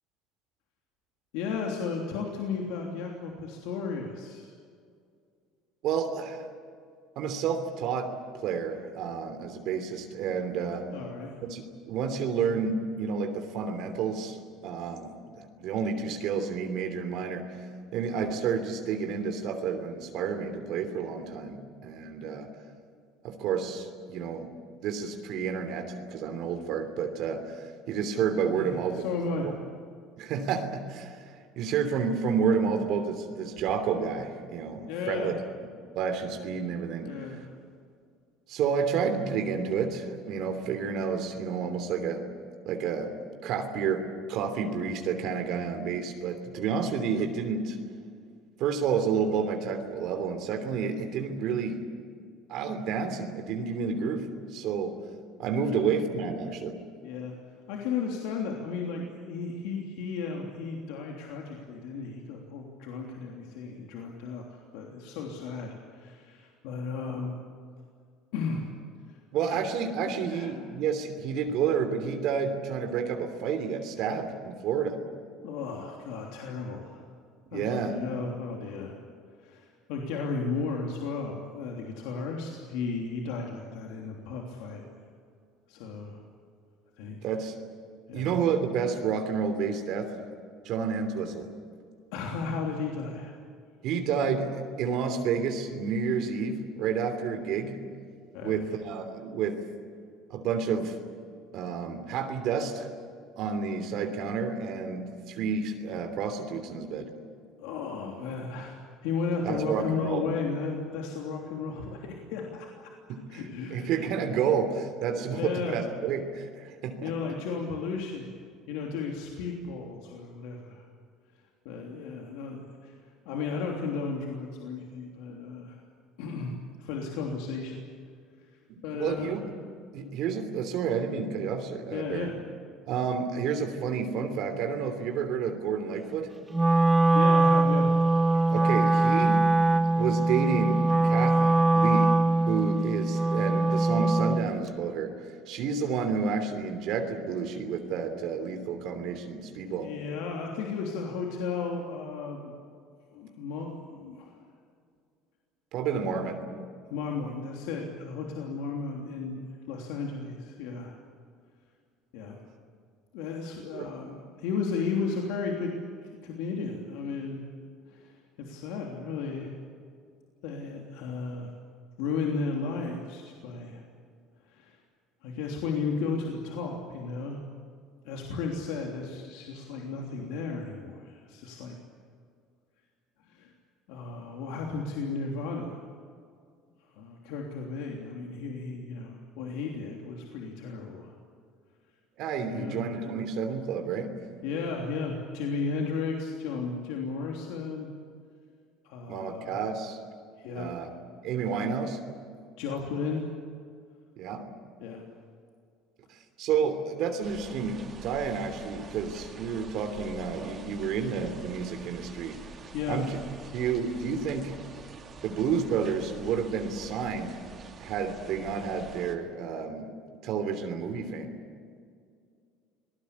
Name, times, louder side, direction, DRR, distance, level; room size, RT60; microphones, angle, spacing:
voice 1, 1.3-4.5 10.9-11.4 28.5-29.5 34.9-35.3 37.0-37.5 55.6-55.9 57.0-57.3 57.7-67.4 68.3-68.7 69.1-69.2 69.5-69.6 70.0-70.6 75.4-77.1 77.5-79.0 79.4-84.8 85.7-86.2 87.0-87.2 88.1-88.3 92.1-93.3 98.3-98.7 107.6-112.9 113.3-113.9 115.3-115.8 117.0-118.4 118.7-120.8 121.6-122.9 123.2-125.8 126.2-127.8 128.8-129.4 131.9-132.4 137.1-137.9 149.6-152.5 153.1-154.4 156.9-161.0 162.1-162.4 163.1-165.7 166.2-167.4 167.9-168.1 168.4-169.5 170.4-171.5 172.0-173.8 174.5-174.8 175.2-177.4 178.0-181.8 183.2-183.5 183.9-185.8 186.9-191.1 192.4-192.9 194.4-197.9 198.8-199.6 200.4-200.7 202.6-203.3 204.8-205.1 212.7-213.0, left 4 dB, 80° left, 0 dB, 3.2 m, -34 dB
voice 2, 5.8-6.5 7.1-8.1 8.4-10.9 11.4-17.7 17.9-22.5 23.2-24.5 24.8-29.0 29.4-29.5 30.2-35.3 35.6-35.7 35.9-37.2 38.5-42.3 42.6-43.1 43.4-47.8 48.6-51.8 52.5-55.0 55.4-56.8 69.3-75.0 77.5-78.0 87.2-87.5 88.1-90.2 90.6-91.5 93.8-97.8 98.4-99.6 100.3-101.0 101.5-102.9 103.4-107.1 109.4-110.3 113.1-113.4 113.7-117.1 128.7-129.5 129.9-132.3 132.9-136.3 138.5-139.4 139.9-142.1 142.5-145.2 145.5-149.9 155.7-156.4 163.7-163.9 192.2-194.2 199.1-200.0 200.5-200.9 201.2-202.0 204.2-204.5 206.1-212.4 212.9-213.2 213.5-214.5 215.2-217.4 217.8-219.9 220.2-221.4, right 6 dB, 65° right, 6 dB, 3.0 m, -30 dB
Wind instrument woodwind instrument, 136.5-144.5, right 2 dB, 10° right, 0.8 m, -22 dB
sound 1, 207.2-219.2, right 5 dB, 35° right, 3.0 m, -47 dB
26.5 x 19.0 x 8.5 m, 2.2 s
supercardioid pair, 115°, 0 cm